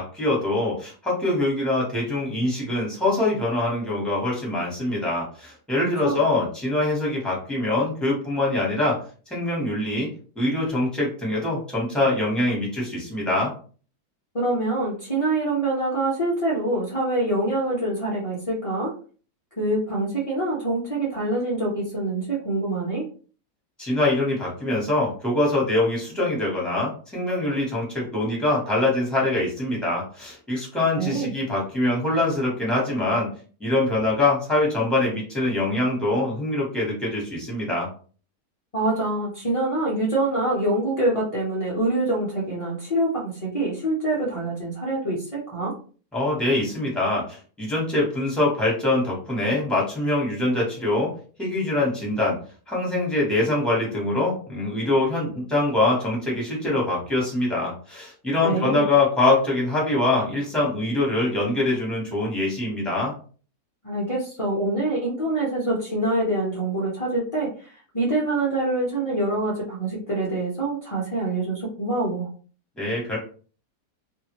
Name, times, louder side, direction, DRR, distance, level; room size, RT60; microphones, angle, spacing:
voice 1, 0.0-9.0 9.3-10.1 10.3-13.5 23.8-33.3 33.6-37.9 46.1-51.1 51.4-52.4 52.7-63.1 72.8-73.2, left 2 dB, ahead, -4 dB, 1.0 m, -24 dB
voice 2, 5.8-6.2 14.3-19.0 19.6-23.1 31.0-31.3 38.7-45.7 58.4-58.9 63.8-72.3, right 2 dB, 40° left, -5 dB, 0.5 m, -25 dB
2.6 x 2.6 x 2.9 m, 0.40 s
omnidirectional pair, 1.8 m